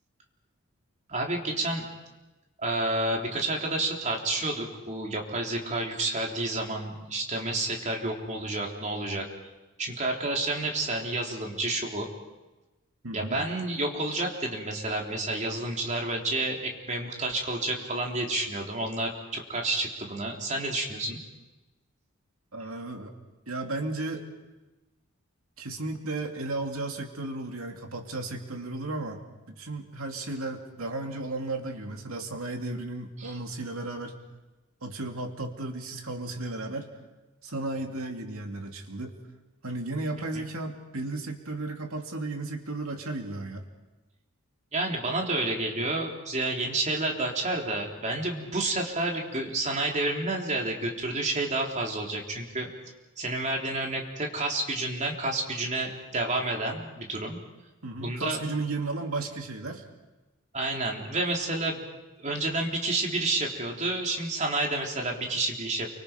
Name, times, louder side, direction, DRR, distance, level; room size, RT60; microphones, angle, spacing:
voice 1, 1.1-1.8 2.6-9.3 9.8-12.1 13.1-21.2 33.2-33.4 40.3-40.5 44.7-52.7 53.2-57.4 58.0-58.4 60.5-61.8 62.2-65.9, right 2 dB, 35° right, 0 dB, 3.6 m, -30 dB
voice 2, 13.0-13.5 22.5-23.1 23.5-24.3 25.6-29.2 29.5-34.2 34.8-36.9 37.4-39.2 39.6-43.6 57.8-59.9, right 2 dB, 80° right, 4 dB, 2.7 m, -34 dB
29.0 x 25.0 x 5.2 m, 1.1 s
head